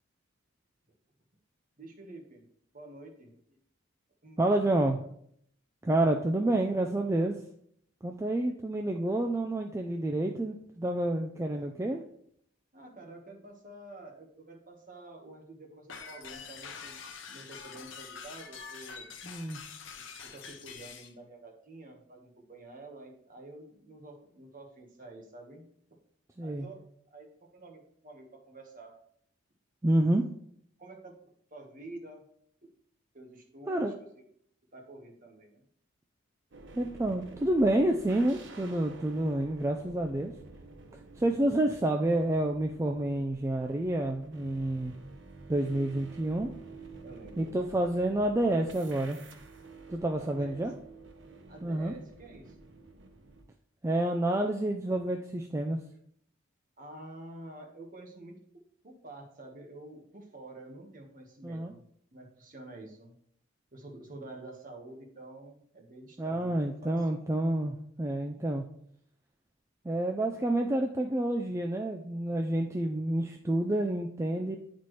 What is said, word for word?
Luiz Felipe, boa noite. Fala, João. Cara, tudo bem, graças a Deus. Conta aí, tu me ligou, não, não entendi direito. Tu tava querendo o quê? Ah, cara, eu quero passar, eu eu quero passar o resto do dia com essa Paulinha, tá? Nem que não tô podendo sair de casa, eu tô, Hum. eu tô aqui cuidando da minha gatinha, fazendo acompanhar ela, e- aí eu não tô, não tô afim de sair, sabe? Aí Sei. tô, aí tô procurando alguém, um amigo para conversar. Uhum. Como é que tá a tua vida, teus Cara, estudos, que eu sei que tu tá corrido também, né? então, tudo bem assim, né? Tudo, tudo indo, graças a Deus. Não sei se você sabe, é- é, eu me formei em engenharia em dois mil e vinte e um Eu e lembro. tô fazendo A D S agora. Tu tava sabendo já? A D S. Uhum. A D S, que é isso? É análise e desenvolvimento de sistemas. Ah, eu conheço muito por, por parte, sabe? Eu por fora, eu não tenho Uhum. conhecimento como é que funciona isso. Eu sou, eu sou da área da saúde, então é bem distante, não é Ah, tão então, fácil. então, é, então. É basicamente a área de tecnologia, né? A gente estuda, entende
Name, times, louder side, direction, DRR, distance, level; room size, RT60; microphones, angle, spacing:
voice 1, 1.8-2.4 2.7-3.6 4.2-4.8 12.7-17.0 17.3-19.1 20.0-20.1 20.3-25.6 26.4-29.0 30.8-31.2 31.5-32.2 33.1-33.8 34.1-34.2 34.7-35.6 47.0-47.5 50.2-50.7 51.5-52.7 56.8-58.4 58.8-61.8 62.1-63.1 63.7-67.2, right 2 dB, 40° right, 1 dB, 1.3 m, -49 dB
voice 2, 4.4-5.0 5.8-7.4 8.0-12.0 19.2-19.6 26.4-26.7 29.8-30.2 33.7-33.9 36.7-40.3 41.2-44.9 45.5-46.5 47.4-49.2 49.9-50.7 51.6-51.9 53.8-55.8 61.4-61.7 66.2-68.6 69.8-74.6, right 1 dB, 15° right, 2 dB, 0.3 m, -29 dB
sound 1, 15.9-21.1, left 6 dB, 65° left, 0.7 m, -45 dB
sound 2, 36.5-53.4, right 3 dB, 60° right, 0.8 m, -50 dB
9.4 x 4.2 x 3.2 m, 0.67 s
head